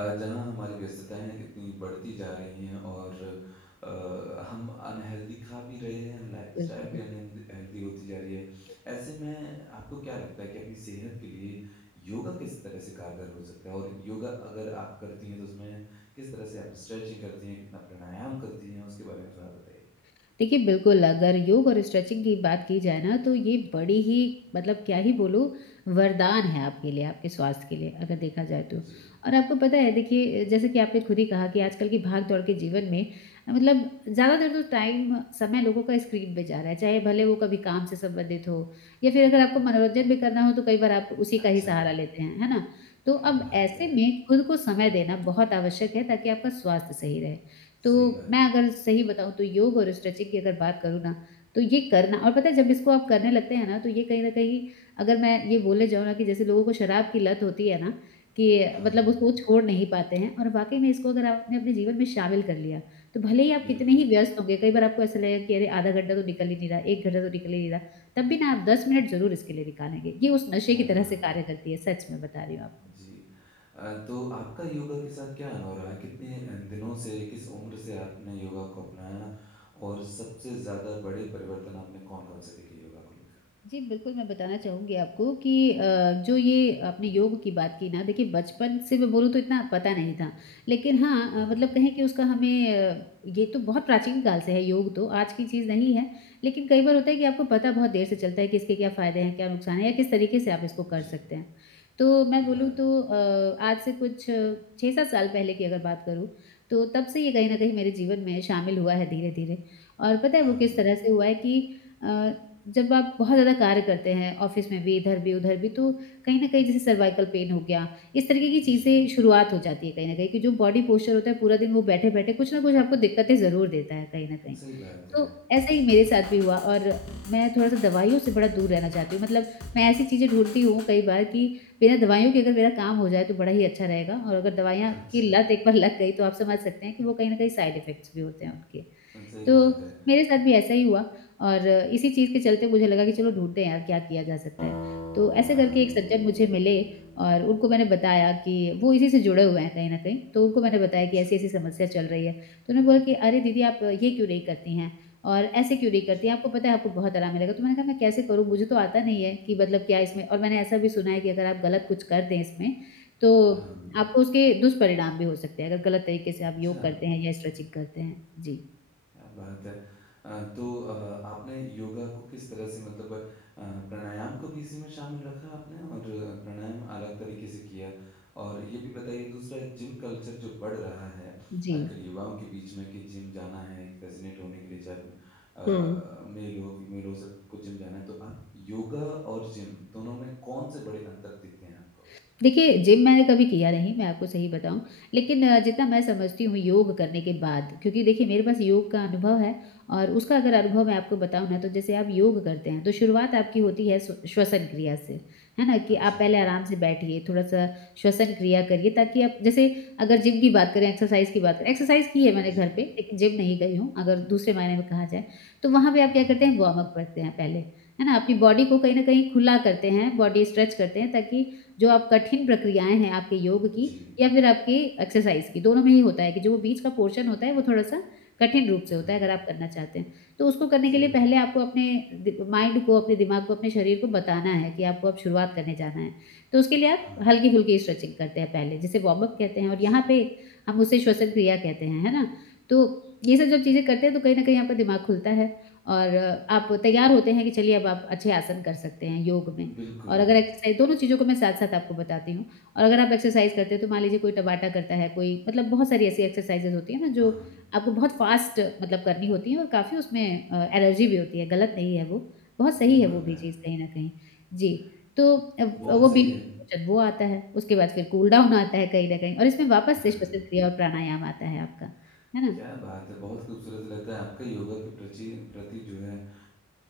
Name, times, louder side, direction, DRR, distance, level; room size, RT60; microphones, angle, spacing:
voice 1, 0.0-19.8 28.7-29.1 41.5-41.8 43.2-43.9 47.8-48.3 58.7-59.3 63.6-64.0 70.7-71.4 72.8-83.2 91.3-91.7 100.9-101.1 102.4-102.7 110.4-110.8 118.6-119.0 124.5-125.3 134.8-135.3 139.1-139.9 145.5-145.9 163.5-164.0 166.6-167.0 169.1-191.3 191.6-192.0 206.1-206.3 212.4-212.6 216.2-216.5 223.7-224.2 229.0-229.3 230.9-231.2 237.0-237.2 239.7-239.9 249.6-250.3 257.2-257.6 262.7-263.4 265.7-266.5 269.9-270.3 272.0-272.3 272.5-276.5, equal, 5° left, -6 dB, 2.4 m, -40 dB
voice 2, 20.4-51.1 51.5-57.9 58.4-62.8 63.1-67.8 68.2-72.7 83.7-101.4 101.7-106.3 106.7-109.6 110.0-111.6 112.0-112.4 112.7-124.6 125.1-127.0 127.3-139.7 140.1-141.0 141.4-146.9 147.2-154.9 155.2-161.8 162.1-163.6 163.9-168.6 181.5-181.9 185.7-186.0 192.1-217.6 218.0-221.5 221.8-223.9 224.2-228.0 228.4-230.0 230.4-242.3 242.7-242.9 243.2-245.5 245.9-249.7 250.1-252.4 252.8-257.3 257.7-262.2 262.6-264.1 264.5-264.8 265.2-266.3 266.7-271.9 272.3-272.6, left 5 dB, 45° left, 11 dB, 0.4 m, -23 dB
Drum kit, 125.6-130.9, left 2 dB, 75° left, 1.3 m, -41 dB
sound 1, 144.6-148.4, left 2 dB, 30° left, 1.1 m, -40 dB
9.9 x 9.4 x 4.7 m, 0.67 s
head